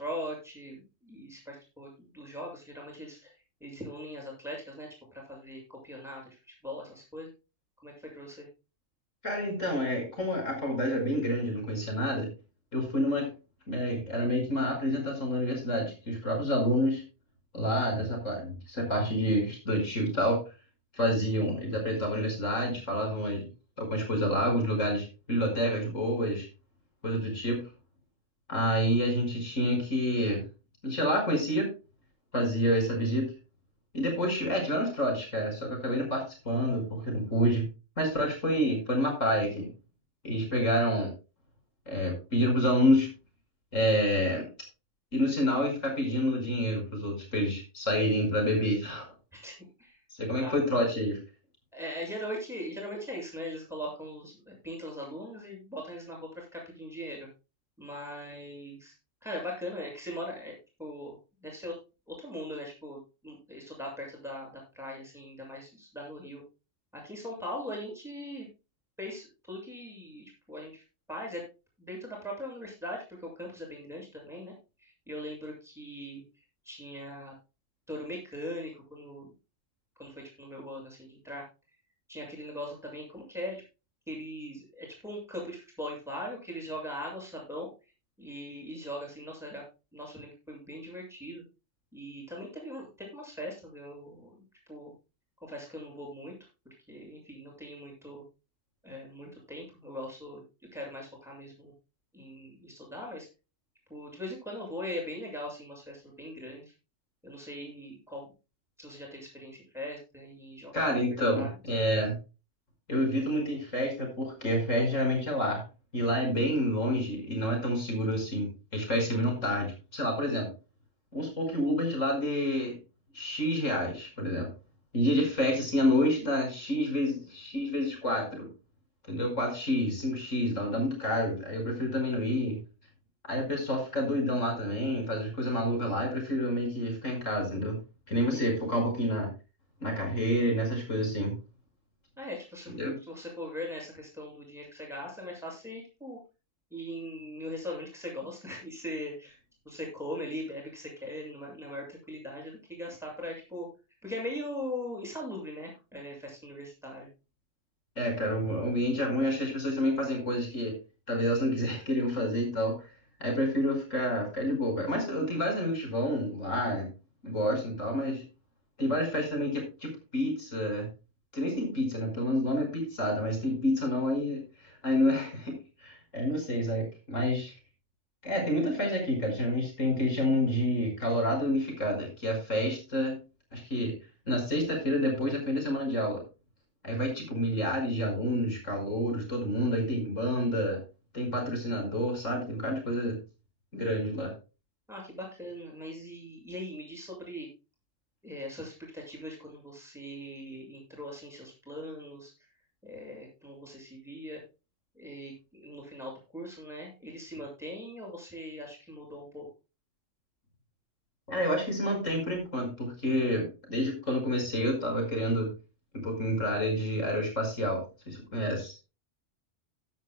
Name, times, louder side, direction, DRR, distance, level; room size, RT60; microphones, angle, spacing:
voice 1, 0.0-3.3 3.6-7.3 7.8-8.5 49.3-50.0 50.4-50.6 51.7-57.3 57.8-58.9 59.2-61.7 62.1-66.4 67.0-68.5 69.0-71.4 71.8-74.5 74.8-76.2 76.6-77.3 77.9-79.3 80.0-81.4 82.1-83.6 84.1-87.7 88.2-89.6 89.9-91.4 91.9-94.9 95.4-96.3 96.9-98.2 98.8-100.4 100.7-101.7 102.1-103.3 103.9-106.7 107.2-108.3 108.8-111.0 111.3-111.5 138.3-138.6 142.2-146.2 146.7-149.4 149.6-153.7 154.0-157.1 194.9-197.5 198.2-202.3 202.8-204.4 204.9-209.5, left 1 dB, ahead, -2 dB, 6.9 m, -40 dB
voice 2, 9.2-12.3 12.7-13.3 13.7-17.0 17.5-20.4 20.9-23.5 23.8-26.5 27.0-27.6 28.5-30.4 30.8-31.7 32.3-33.3 33.9-37.7 38.0-39.7 40.2-41.1 41.9-43.1 43.7-44.5 45.1-49.1 50.2-51.2 110.7-112.1 112.9-115.6 115.9-120.5 121.1-122.7 123.1-124.5 124.9-128.5 129.0-132.6 133.3-137.8 138.1-139.3 139.8-141.3 142.7-143.0 158.0-160.7 161.1-162.8 163.2-166.9 167.2-168.2 168.8-170.9 171.3-174.4 174.8-177.5 178.2-183.2 183.5-183.9 184.3-186.2 186.8-190.8 191.1-193.2 193.7-194.3 211.3-215.5 215.9-218.7, equal, 85° left, 2 dB, 5.6 m, -28 dB
16.5 x 11.0 x 2.2 m, 0.30 s
omnidirectional pair, 1.3 m